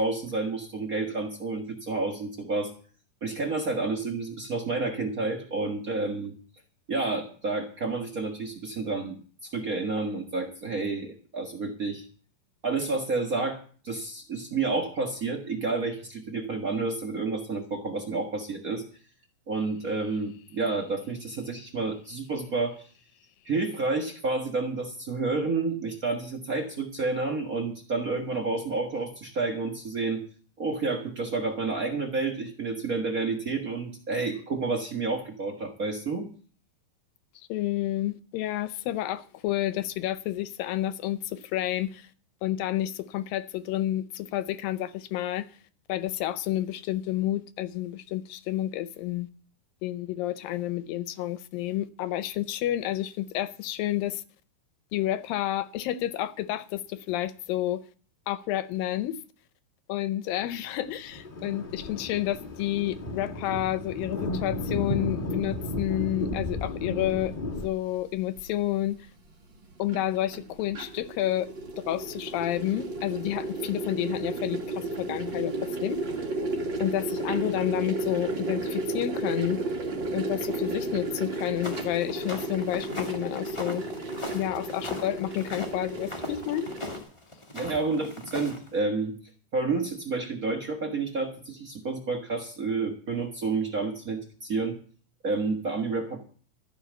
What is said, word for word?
draußen sein musste, um Geld ranzuholen für zu Hause und sowas. Und ich kenne das halt alles irgendwie so ein bisschen aus meiner Kindheit. Und ähm, ja, da kann man sich dann natürlich so ein bisschen dran zurückerinnern und sagt so, hey, also wirklich, alles, was der sagt, das ist mir auch passiert, egal welches Lied du dir von dem anhörst, da wird irgendwas drin vorkommen, was mir auch passiert ist. Und ähm, ja, da finde ich das tatsächlich mal super, super hilfreich, quasi dann das zu hören, mich da an diese Zeit zurückzuerinnern und dann irgendwann aber aus dem Auto auszusteigen und zu sehen, oh ja gut, das war gerade meine eigene Welt, ich bin jetzt wieder in der Realität und hey, guck mal, was ich mir aufgebaut habe, weißt du? Schön. Ja, es ist aber auch cool, das wieder für sich so anders umzuframen und dann nicht so komplett so drin zu versickern, sag ich mal, weil das ja auch so eine bestimmte Mut, also eine bestimmte Stimmung ist, in denen die Leute einen mit ihren Songs nehmen. Aber ich finde es schön, also ich finde es erstens schön, dass die Rapper, ich hätte jetzt auch gedacht, dass du vielleicht so auch Rap nennst. Und, ähm, und ich finde es schön, dass die Rapper so ihre Situation benutzen, also auch ihre so Emotionen, um da solche coolen Stücke draus zu schreiben. Also die hatten, viele von denen hatten ja voll die krasse Vergangenheit ja trotzdem. Und dass sich andere dann damit so identifizieren können und das so für sich nutzen können, weil ich finde das so ein Beispiel, wie man auch so ja, aus Asche Gold machen kann quasi. Weißt du, wie ich meine? Ja, hundert Prozent. Ähm, Paul ist jetzt zum Beispiel Deutschrapper, den ich da tatsächlich super, super krass äh, benutze, um mich damit zu identifizieren. Ähm, der Ami-Rapper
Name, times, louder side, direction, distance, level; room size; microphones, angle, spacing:
voice 1, 0.0-2.7 3.2-6.3 6.9-12.0 12.6-13.6 13.8-18.8 19.5-22.8 23.4-30.2 30.6-36.3 87.5-89.1 89.5-94.7 95.2-96.2, right 3 dB, 70° right, 0.8 m, -30 dB
voice 2, 37.5-42.1 42.4-45.5 45.9-49.3 49.8-54.2 54.9-57.8 58.3-59.2 59.9-69.0 69.8-71.5 71.8-76.0 76.8-79.6 80.1-83.8 84.3-86.7, left 13 dB, 80° left, 2.4 m, -30 dB
Thunder, 60.8-67.7, left 1 dB, 30° left, 0.9 m, -33 dB
sound 1, 68.4-68.5 69.5-87.0, right 2 dB, 35° right, 2.6 m, -33 dB
sound 2, 81.6-88.8, left 2 dB, 15° left, 1.2 m, -39 dB
14.0 x 7.2 x 8.3 m
omnidirectional pair, 4.2 m